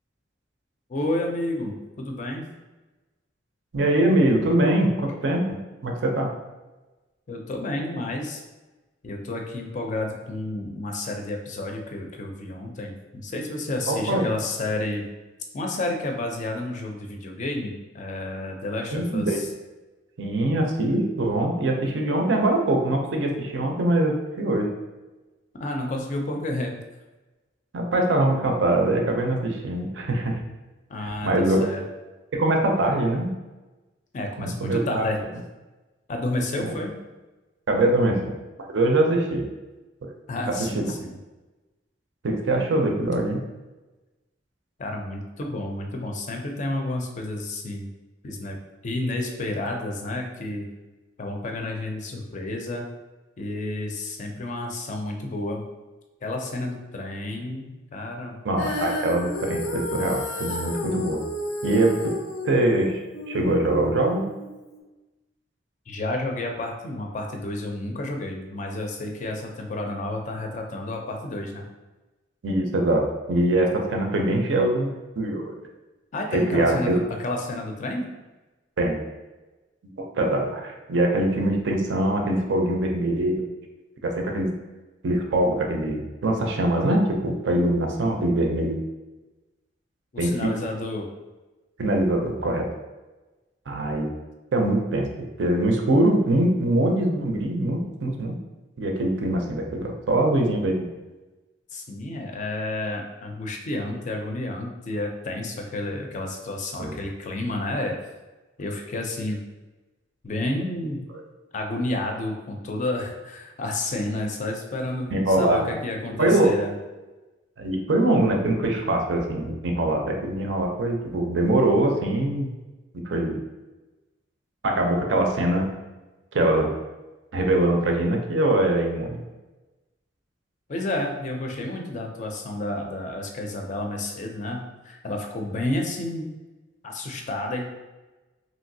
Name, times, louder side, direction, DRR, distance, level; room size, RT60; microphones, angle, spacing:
voice 1, 0.9-2.5 7.3-8.4 9.0-15.1 15.5-19.5 25.6-26.8 30.9-31.8 34.1-35.2 36.1-36.9 40.3-41.1 44.8-47.9 48.2-48.6 48.8-50.7 51.2-52.9 53.4-55.6 56.2-58.4 65.9-71.7 76.1-78.1 90.1-91.1 101.7-108.0 108.6-109.4 110.2-111.0 111.5-116.7 130.7-136.3 136.8-137.8, left 2 dB, 40° left, 2 dB, 0.4 m, -30 dB
voice 2, 3.7-6.3 13.9-14.3 18.9-19.5 20.2-24.7 27.7-30.4 31.0-31.7 32.3-33.3 34.4-35.1 36.6-36.7 37.7-38.2 38.7-39.5 40.7-40.8 42.2-43.4 58.4-61.2 61.6-62.1 62.4-63.0 63.3-64.3 72.4-74.9 75.2-75.5 76.3-76.9 78.8-79.0 80.2-83.4 84.0-84.5 85.0-88.8 90.2-90.5 91.8-92.7 93.7-94.1 94.5-98.4 98.8-100.9 106.8-106.9 115.1-115.7 116.2-116.5 117.6-122.5 122.9-123.4 124.6-125.7 126.3-126.7 127.3-129.2, right 1 dB, 70° right, 2 dB, 0.5 m, -23 dB
Female singing, 58.6-64.8, left 1 dB, 90° left, 0.5 m, -32 dB
3.1 x 2.6 x 2.6 m, 1.1 s
head